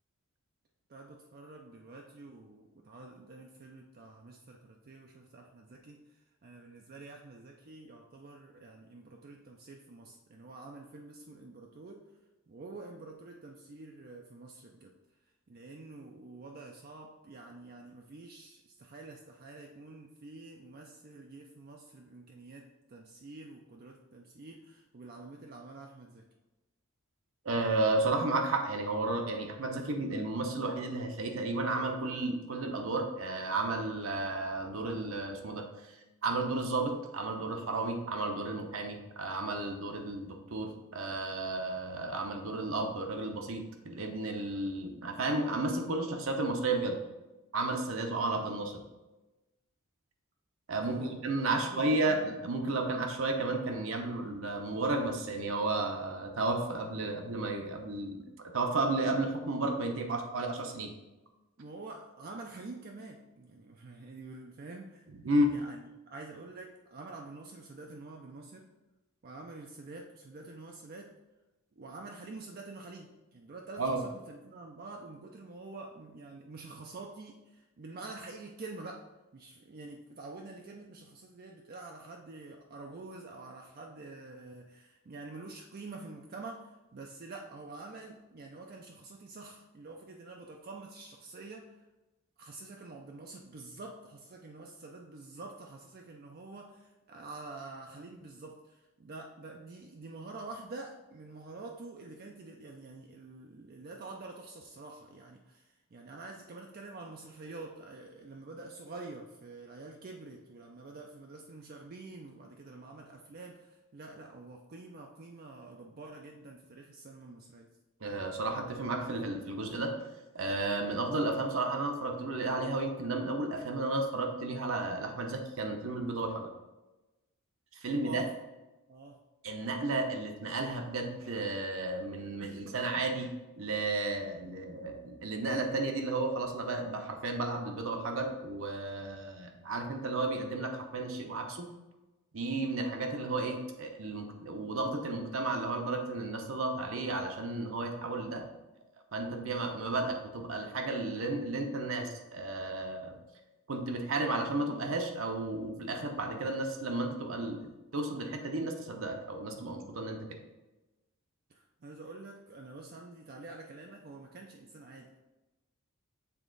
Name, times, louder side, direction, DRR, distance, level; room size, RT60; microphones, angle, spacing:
voice 1, 0.9-12.1 12.5-15.0 15.5-26.3 50.8-52.3 61.6-65.0 65.5-68.7 69.2-71.2 71.7-79.1 79.3-91.8 92.4-117.7 127.8-128.3 128.9-129.2 161.5-165.2, right 3 dB, 40° right, 1 dB, 0.4 m, -47 dB
voice 2, 27.4-46.9 47.5-48.8 50.7-58.2 58.5-60.9 65.2-65.6 73.8-74.0 118.0-120.0 120.3-126.5 127.8-128.2 129.4-141.7 142.3-148.5 149.1-153.2 153.7-160.4, right 2 dB, 65° right, 4 dB, 0.8 m, -33 dB
7.0 x 3.6 x 3.9 m, 1.1 s
head